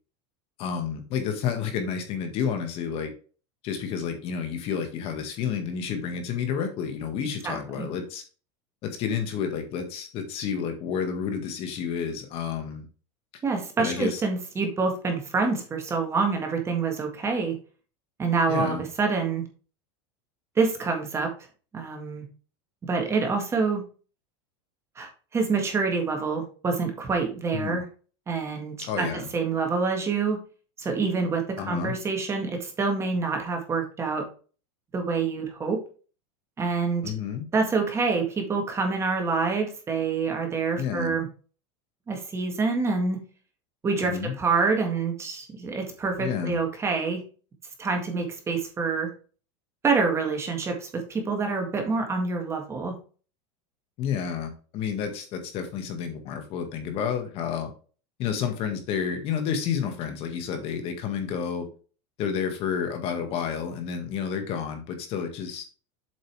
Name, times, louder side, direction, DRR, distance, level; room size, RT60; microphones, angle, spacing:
voice 1, 0.6-3.1 3.6-8.2 8.8-12.9 13.8-14.2 18.5-18.9 27.5-27.8 28.8-29.3 31.6-31.9 37.0-37.5 40.8-41.2 44.0-44.4 46.2-46.6 54.0-57.7 58.2-61.7 62.2-65.6, left 7 dB, 40° left, 6 dB, 1.6 m, -30 dB
voice 2, 7.4-7.9 13.4-17.6 18.2-19.4 20.6-21.3 21.7-22.2 22.9-23.8 25.0-27.9 28.3-30.4 30.8-34.3 34.9-35.8 36.6-37.1 37.5-41.3 42.1-43.2 43.8-47.2 47.8-49.1 49.8-52.9, right 4 dB, 20° right, 3 dB, 1.9 m, -26 dB
7.7 x 5.4 x 3.4 m, 0.38 s
supercardioid pair, 150°, 15 cm